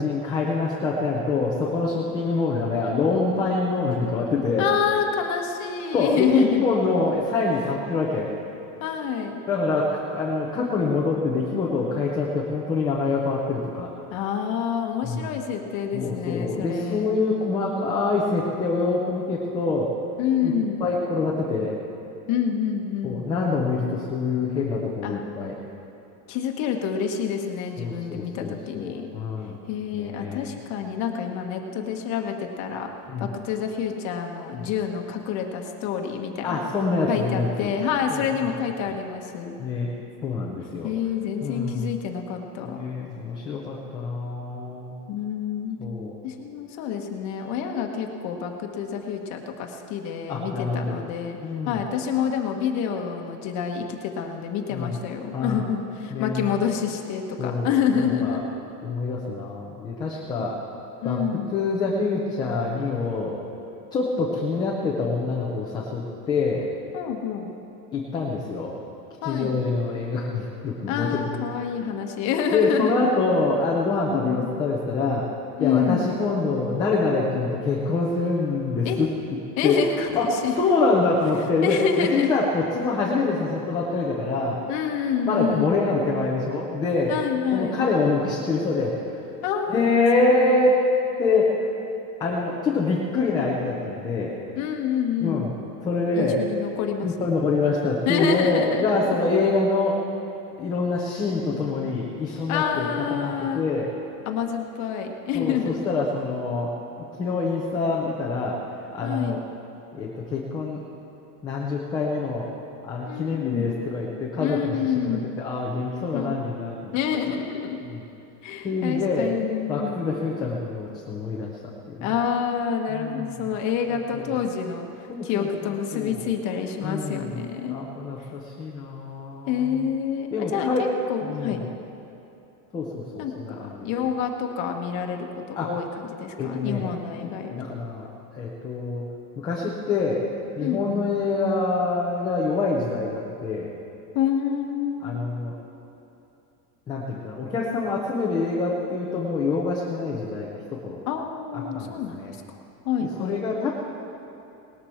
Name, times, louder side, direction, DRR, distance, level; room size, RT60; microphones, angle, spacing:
voice 1, 0.0-4.7 5.9-8.3 9.5-13.9 15.0-15.3 15.9-19.9 20.4-20.5 20.8-21.8 23.0-25.6 27.8-29.6 29.9-30.6 33.1-33.3 34.5-34.7 36.4-37.7 39.6-39.9 40.2-40.9 41.4-41.9 42.7-45.0 45.8-46.2 50.3-51.0 51.4-51.8 54.7-54.9 55.3-55.6 56.1-56.4 57.4-57.7 58.0-58.4 58.8-60.6 61.0-61.2 61.5-63.3 63.9-66.7 67.9-68.7 69.2-71.4 72.5-75.2 75.6-79.1 79.6-79.8 80.1-80.3 80.5-84.6 85.3-87.1 87.5-89.2 89.7-90.8 91.2-91.7 92.2-94.3 95.2-95.5 95.8-96.4 97.0-100.0 100.6-103.9 105.3-106.7 107.2-108.6 108.9-109.4 109.9-110.8 111.4-112.5 112.8-116.9 117.9-118.0 118.6-119.3 119.7-121.6 121.9-122.1 122.9-123.4 124.1-124.3 125.1-125.5 125.9-126.2 126.8-127.3 127.7-129.7 130.3-130.9 131.2-131.6 132.7-133.9 135.5-135.7 136.4-136.9 137.5-138.1 138.3-139.0 139.4-140.2 140.6-143.7 145.0-145.5 146.9-151.0 151.5-152.3 153.2-153.7, left 3 dB, 10° left, -4 dB, 0.4 m, -25 dB
voice 2, 4.6-6.6 8.8-9.4 14.1-17.1 20.2-20.9 22.3-23.2 25.0-25.2 26.3-29.1 29.7-32.9 33.2-36.7 37.1-39.6 40.8-42.9 45.1-45.8 46.2-51.4 51.6-58.4 60.4-60.5 61.0-61.6 66.9-67.5 69.2-69.6 70.9-72.9 74.1-74.5 75.6-76.1 78.8-79.0 79.6-80.5 81.6-82.3 84.7-85.8 87.1-87.8 89.4-89.9 90.3-90.5 94.5-95.5 96.1-97.1 98.0-99.2 102.5-103.7 104.3-105.9 109.0-109.4 113.1-113.7 114.4-115.3 116.1-116.3 116.9-117.8 118.4-120.0 122.0-127.8 128.2-128.3 129.5-131.6 133.2-137.7 140.6-141.1 144.1-145.2 151.1-152.6 152.8-153.4, left 7 dB, 35° left, 3 dB, 1.2 m, -28 dB
19.0 x 13.0 x 4.4 m, 2.8 s
supercardioid pair, 175°, 49 cm